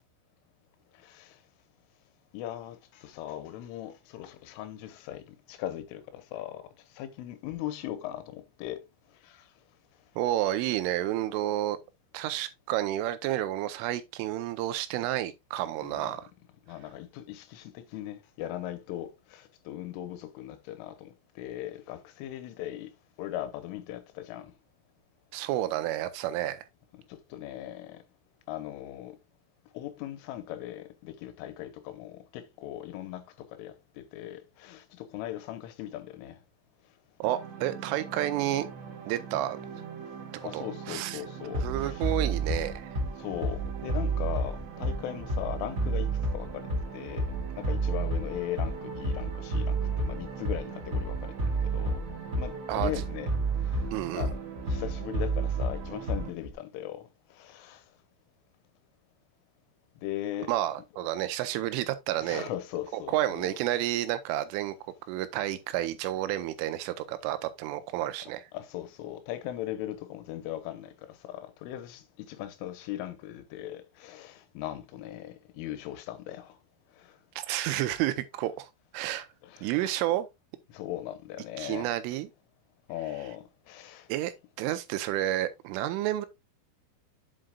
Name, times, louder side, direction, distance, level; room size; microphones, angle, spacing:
voice 1, 1.0-1.4 2.3-6.6 6.9-8.8 9.2-9.5 15.8-16.1 16.7-22.9 23.2-24.5 27.1-28.0 28.5-29.2 29.7-36.4 40.4-42.1 43.2-51.4 51.7-52.0 52.4-54.4 54.7-57.8 60.0-60.5 60.9-61.1 62.2-63.6 68.5-76.6 77.0-77.2 79.4-79.8 80.7-81.9 82.9-84.1, left 13 dB, 80° left, 3.4 m, -39 dB
voice 2, 10.2-11.8 12.1-16.3 25.3-26.6 37.2-38.7 39.1-39.6 40.5-41.2 41.6-42.9 52.7-52.9 53.9-54.3 60.5-62.5 62.9-64.8 65.1-68.5 77.4-78.7 78.9-79.3 79.6-80.3 81.6-82.3 84.1-86.3, right 13 dB, 85° right, 3.2 m, -30 dB
sound 1, 37.2-56.3, right 6 dB, 70° right, 3.5 m, -42 dB
Bass drum, 41.5-56.5, right 2 dB, 40° right, 0.9 m, -30 dB
7.9 x 7.5 x 2.3 m
omnidirectional pair, 5.7 m